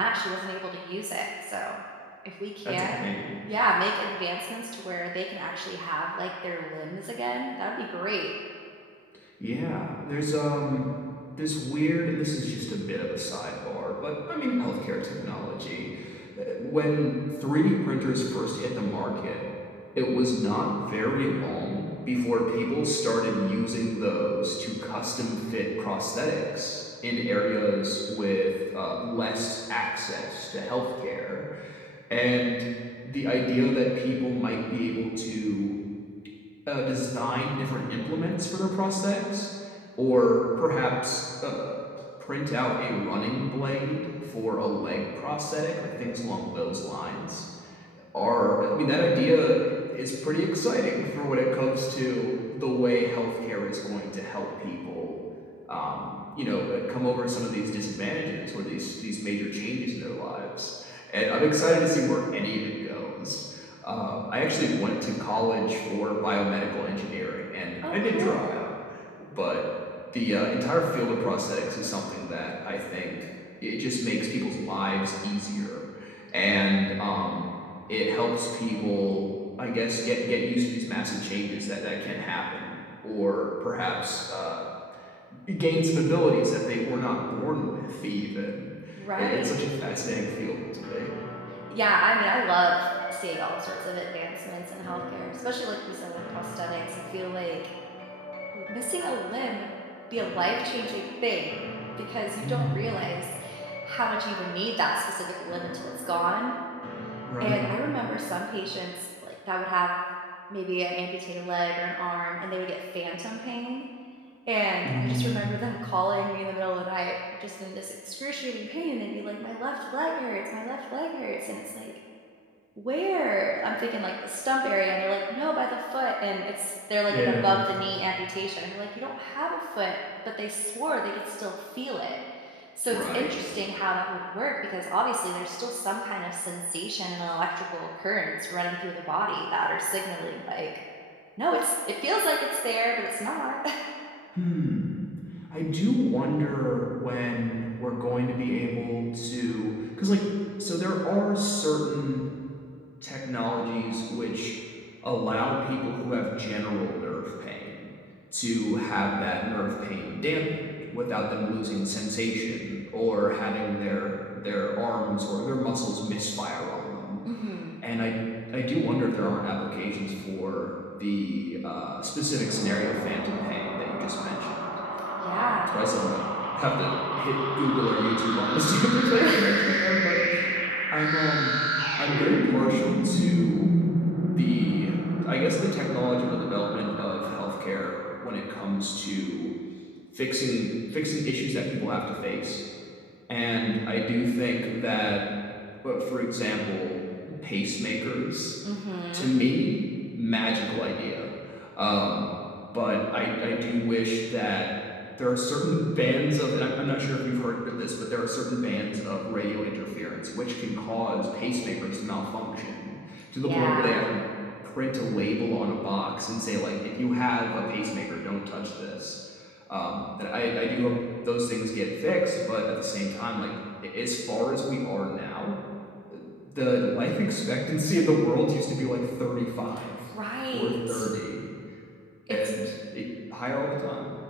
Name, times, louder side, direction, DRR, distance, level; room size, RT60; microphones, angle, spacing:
voice 1, 0.0-1.8 2.2-3.0 3.4-8.3 67.8-68.6 89.0-89.5 91.5-97.6 98.5-99.7 100.1-101.6 102.0-106.5 107.4-108.9 109.2-109.9 110.5-113.9 114.5-121.9 122.8-130.0 130.2-140.7 141.4-143.9 167.2-167.8 175.2-175.7 179.1-179.8 181.0-181.1 198.6-199.3 213.4-213.9 229.7-231.1, right 1 dB, 20° right, 0 dB, 0.4 m, -30 dB
voice 2, 2.6-3.3 9.4-10.9 11.4-19.4 19.9-32.7 33.0-35.7 36.7-55.2 55.7-69.6 70.1-73.3 73.6-77.5 77.9-79.3 79.6-84.6 85.0-91.1 102.4-102.8 107.3-107.6 114.8-115.5 127.1-127.5 132.9-133.3 144.3-144.9 145.5-150.2 150.6-152.3 153.0-154.5 155.0-157.9 158.3-164.1 164.4-168.2 168.5-176.2 176.6-180.6 180.9-181.5 181.9-183.7 184.2-185.0 185.2-188.0 188.2-189.5 190.1-192.6 193.3-195.3 195.8-197.0 197.4-198.5 199.1-199.8 200.1-202.2 202.7-204.7 205.2-214.2 214.6-220.9 221.2-223.5 223.8-225.5 226.1-226.2 226.5-231.4 232.3-234.1, equal, 10° left, -3 dB, 1.1 m, -28 dB
sound 1, 89.8-108.3, left 1 dB, 25° left, 1.9 m, -40 dB
sound 2, 172.2-188.6, right 1 dB, 50° right, 1.4 m, -28 dB
13.5 x 5.1 x 3.6 m, 2.5 s
head